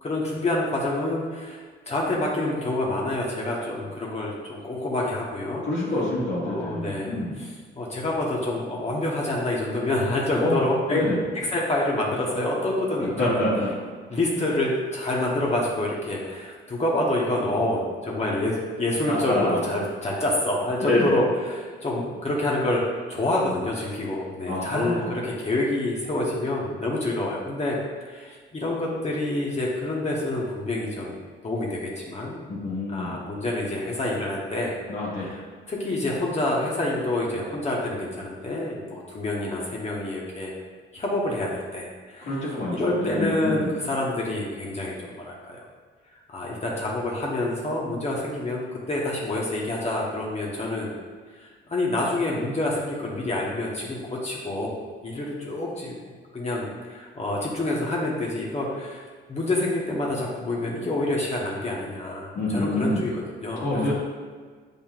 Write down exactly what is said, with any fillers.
그런 준비하는 과정은 저한테 맡기는 경우가 많아요. 제가 좀 그런 걸 좀 꼼꼼하게 하고요. 그러실 것 같습니다. 어 네네. 네. 음. 어 제가 봐도 좀 어 '완벽하지 않나 이 정도면.' 할 어 정도로 엑 네네. 엑셀 파일을 만들었어요. 어떤 분들은 좀 리스트를 잘 만들어 가지고 이렇게 누가 봐도 이건 어 정말 예 예술적으로 잘 잘 짰어 할 네네. 정도로 좀 그렇게 하는 걸 좋아하거든요, 즐기고. 네. 잘 아. 그렇게 계획이 세워지면 너무 즐거워요. 근데 이런 것들이 이제 그런 데서는 분명히 좀 도움이 되겠지만 아 음. 문제는 이제 회사 일을 할 때 아 네. 특히 이제 혼자 회사 일도 이제 혼자 할 때는 괜찮은데 뭐 두 명이나 세 명이 이렇게 협업을 해야 될 때 그럴 때가 이럴 많죠. 때는 그 음. 사람들이 굉장히 좀 뭐랄까요. 아 일단 작업을 하면서 문제가 생기면 "그때 다시 모여서 얘기하자." 그러면 저는 아니 나중에 문제가 생길 걸 미리 알면 지금 고치고 일을 쭉 지 그냥 어 집중해서 하면 되지 이거 문제 생길 때마다 자꾸 모이면 이게 오히려 시간 낭비 아니냐. 저는 그런 음. 주의거든요. 어 그래서 네.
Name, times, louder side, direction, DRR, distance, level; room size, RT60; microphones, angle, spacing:
voice 1, 0.0-5.7 6.4-11.0 11.3-13.4 14.1-22.8 23.1-27.8 28.0-31.2 31.4-32.5 32.9-34.7 35.1-40.5 40.9-42.5 42.7-45.6 46.3-50.9 51.3-54.7 55.0-55.9 56.3-63.9, left 1 dB, 35° left, -4 dB, 1.1 m, -27 dB
voice 2, 5.6-7.4 10.3-10.6 10.9-11.2 13.2-13.7 19.1-19.6 20.8-21.2 24.5-25.2 32.5-33.2 34.9-35.3 42.2-43.5 62.3-63.1 63.6-63.9, left 1 dB, 70° left, -9 dB, 1.8 m, -26 dB
7.3 x 5.3 x 2.4 m, 1.5 s
cardioid pair, 90°, 20 cm